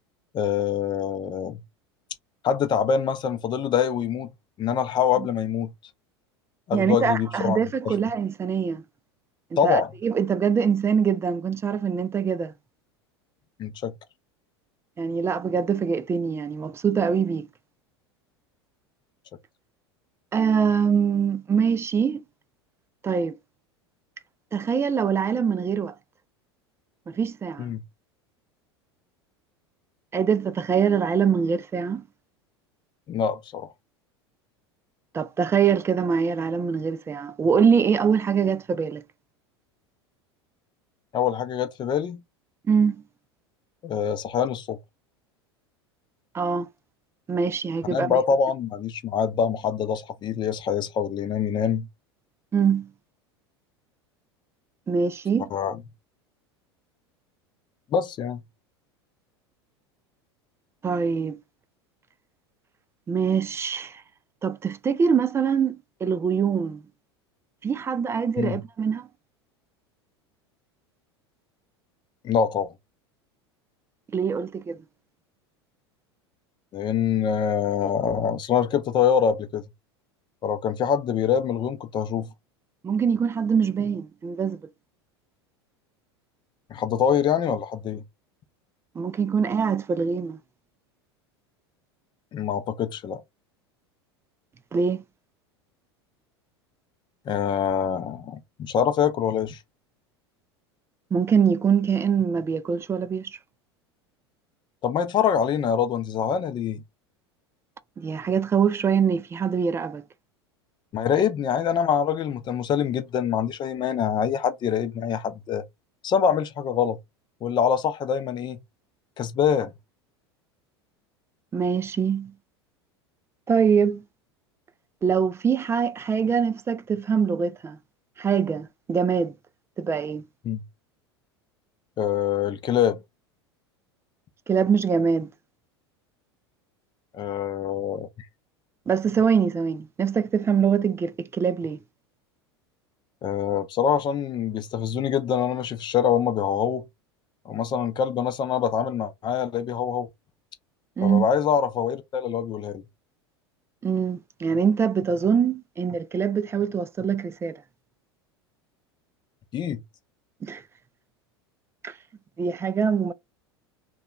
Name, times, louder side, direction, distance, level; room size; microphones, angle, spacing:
voice 1, 0.3-1.6 2.4-4.3 4.6-5.7 6.7-7.6 7.8-7.9 9.6-9.9 13.6-13.9 27.6-27.8 33.1-33.7 41.1-42.2 43.8-44.8 47.9-51.9 55.5-55.8 57.9-58.4 68.4-68.6 72.2-72.7 76.7-79.6 80.4-82.3 86.7-88.0 92.3-93.2 97.3-99.6 104.8-106.8 110.9-115.6 116.0-117.0 117.4-118.6 119.2-119.7 130.4-130.6 132.0-133.0 137.1-138.1 143.2-146.8 147.5-150.1 151.0-152.7 159.5-159.8, left 8 dB, 35° left, 0.5 m, -25 dB
voice 2, 6.7-8.8 9.6-12.5 15.0-17.5 20.3-22.2 23.0-23.4 24.5-25.9 27.1-27.7 30.1-32.0 35.1-39.0 42.7-43.0 46.3-46.7 47.3-48.2 52.5-52.9 54.9-55.5 60.8-61.4 63.1-64.0 64.4-66.8 67.6-69.1 74.1-74.8 82.8-84.6 89.0-90.4 94.7-95.0 101.1-103.4 108.0-110.0 121.5-122.3 123.5-124.0 125.0-127.8 128.2-129.3 129.8-130.2 134.5-135.3 138.9-141.8 151.0-151.3 153.8-157.6 160.4-160.6 161.8-162.0 162.4-163.1, right 6 dB, 20° right, 0.3 m, -23 dB
2.8 x 2.2 x 2.3 m
hypercardioid pair, 85°, 14 cm